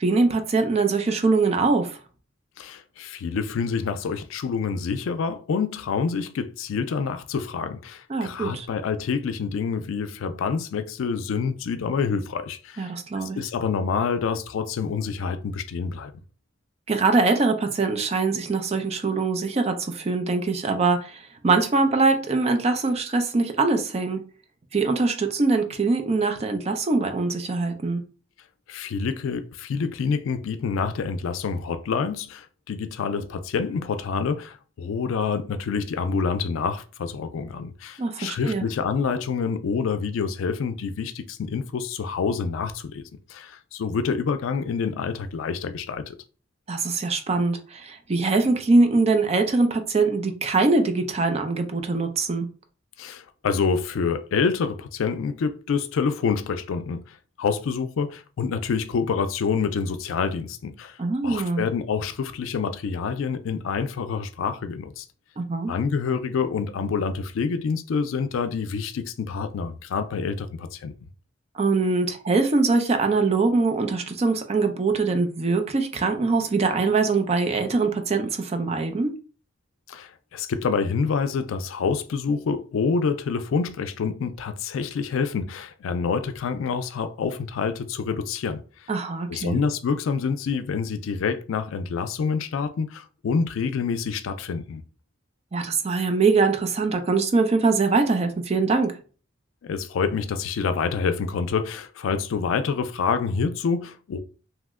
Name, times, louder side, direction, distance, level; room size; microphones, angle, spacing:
voice 1, 0.0-2.0 8.1-8.7 12.8-13.4 16.9-24.2 24.7-28.0 38.0-38.7 46.7-52.5 61.0-61.6 65.4-65.7 71.5-79.2 88.9-89.6 95.5-98.9, right 3 dB, 30° right, 0.4 m, -23 dB
voice 2, 2.6-12.9 13.2-16.1 28.7-43.0 43.3-46.2 53.0-61.0 61.2-65.1 65.7-70.9 79.9-88.9 89.3-94.8 99.6-104.2, left 5 dB, 85° left, 0.4 m, -27 dB
2.9 x 2.1 x 3.5 m
head